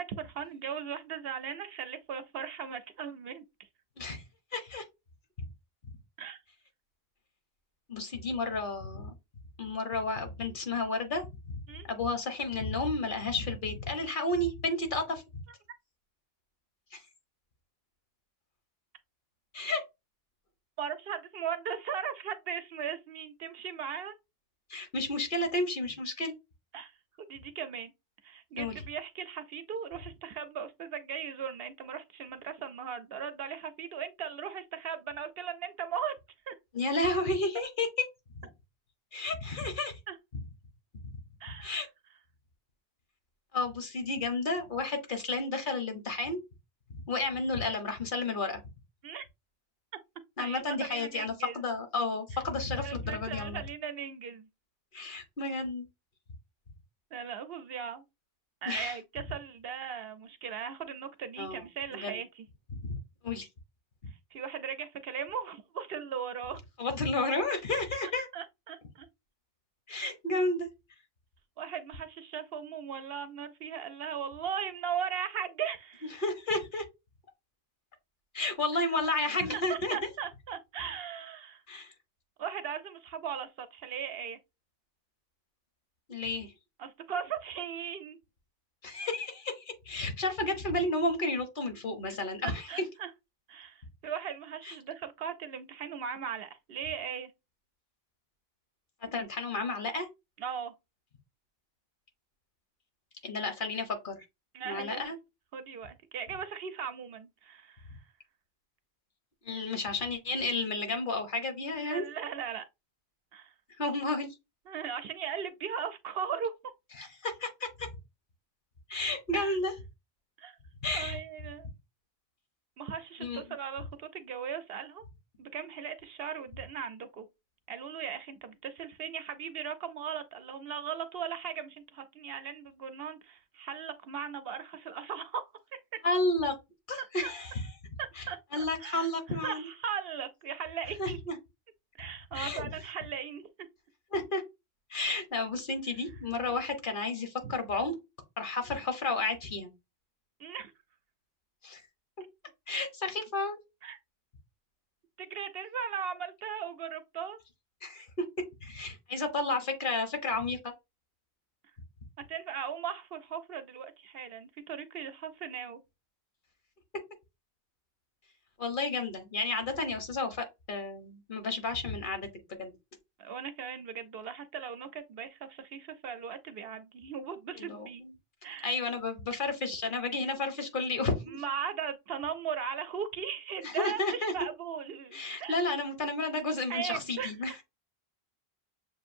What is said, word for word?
واحد فرحان اتجوز واحدة زعلانة خلفوا الفرحة ما تأمن. بصي دي مرة مرة وا- بنت اسمها وردة، أبوها صحي من النوم ما لقاهاش في البيت، قال الحقوني بنتي اتقطفت. معرفش حد اسمه وردة بس أعرف حد اسمه ياسمين، تمشي معاها؟ مش مشكلة تمشي، مش مشكلة. خدي دي كمان. جد قولي. بيحكي لحفيده روح استخبى أستاذك جاي يزورنا، انت ما رحتش المدرسة النهاردة. رد عليه حفيده انت اللي روح استخبى، انا قلت له ان انت موت. يا لهوي. اه بصي دي جامدة، واحد كسلان دخل الامتحان وقع منه القلم راح مسلم الورقة. عامة دي خلينا حياتي أنا، ننجز فاقدة اه فاقدة الشغف للدرجة دي عامة. خلينا ننجز بجد. لا لا فظيعة. آه، الكسل ده مشكلة. هاخد النكتة دي اه كمثال بجد. لحياتي. قولي. في واحد راجع في كلامه خبط اللي وراه. خبط اللي وراه. جامدة. واحد محشش شاف امه مولعة النار فيها قال لها والله منورة يا حاجة. والله مولعة يا حاجة. واحد عازم اصحابه على السطح، ليه ايه؟ ليه؟ اصدقاء سطحيين. مش عارفة جت في بالي ان هما ممكن ينطوا من فوق مثلا. في واحد محشش دخل قاعة الامتحان ومعاه معلقة، ليه ايه؟ حتى الامتحان ومعاه معلقة. اه ان لا خليني افكر. معلقة. خدي وقتك، هي اجابة سخيفة عموما. مم، مش عشان ينقل من اللي جنبه او حاجة بيها يعني. لا لا لا امال. عشان يقلب بيها افكاره. جامدة. أيوة. محشش مم. اتصل على الخطوط الجوية وسألهم بكم حلقة الشعر والدقن عندكم؟ قالوا له يا اخي انت بتتصل فين يا حبيبي، رقم غلط. قال لهم لا غلط ولا حاجة، مش انتوا حاطين اعلان بالجرنان حلق معنا بأرخص الاسعار. حلق. قال لك حلق معنا. حلق يا حلاقين. اه فعلا حلاقين. لا بصي انتي دي، مرة واحد كان عايز يفكر بعمق راح حفر حفرة وقعد فيها. سخيفة. تفتكري هتنفع لو عملتها وجربتها؟ عايزة اطلع فكرة فكرة عميقة. هتنفع. اقوم احفر حفرة دلوقتي حالا في طريقي للحفر ناو. والله جامدة يعني. عادة يا أستاذة وفاء آه، ما بشبعش من قعدتك بجد. وانا كمان بجد والله، حتى لو نكت بايخة وسخيفة فالوقت بيعدي وبتبسط لو- بيه. أيوة أنا ب- بفرفش، أنا باجي هنا فرفش كل يوم. ما عدا التنمر على اخوكي ده مش مقبول. لا لا أنا متنمرة، ده جزء من عيب. شخصيتي.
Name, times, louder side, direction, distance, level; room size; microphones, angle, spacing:
voice 1, 0.0-3.4 6.2-6.4 11.7-11.9 20.8-24.1 26.7-26.9 27.3-27.9 28.2-36.2 36.5-36.6 40.1-40.2 41.4-41.9 49.0-49.3 50.4-51.6 52.3-52.4 52.8-54.5 57.1-58.0 58.6-62.5 64.3-66.6 68.3-69.1 71.6-76.2 78.7-78.9 79.4-81.6 82.4-84.4 86.8-88.2 92.4-93.1 93.5-97.3 100.4-100.7 104.5-105.1 105.5-107.9 111.7-112.6 113.3-113.5 114.7-116.5 119.3-119.6 120.4-120.6 120.9-121.7 122.8-125.0 125.4-127.3 127.7-135.4 137.0-137.3 138.0-139.1 139.4-141.2 142.0-143.4 146.5-146.6 147.4-147.5 150.4-150.7 153.8-154.0 155.2-157.4 162.3-165.8 173.2-178.0 178.4-178.7 181.3-185.7 186.7-187.6, right 8 dB, 70° right, 0.8 m, -38 dB
voice 2, 4.5-4.8 7.9-9.1 9.6-11.6 11.9-15.2 16.9-17.0 19.5-19.8 24.7-26.3 28.5-28.8 36.7-38.1 39.1-39.9 41.6-41.9 43.5-46.4 46.9-48.6 50.4-53.6 54.9-55.9 58.7-59.0 61.4-61.6 61.9-62.2 62.8-63.0 63.2-63.5 66.8-68.3 69.9-70.7 76.2-76.8 78.3-80.0 81.7-81.9 86.1-86.5 88.8-92.7 94.7-94.8 99.0-100.1 103.2-104.2 104.6-105.2 109.5-112.1 113.8-114.3 117.0-117.9 118.9-119.7 120.8-121.2 123.2-123.4 136.0-136.5 136.9-137.7 138.2-138.3 138.5-139.7 141.0-141.3 142.3-142.7 144.1-144.4 144.9-148.0 148.4-149.7 151.6-151.8 152.7-153.6 157.8-158.1 158.6-160.7 168.6-172.3 172.6-172.7 177.6-177.9 178.6-181.4 183.6-184.3 185.1-187.5, left 2 dB, 55° left, 1.1 m, -32 dB
6.7 x 2.5 x 2.6 m
omnidirectional pair, 1.1 m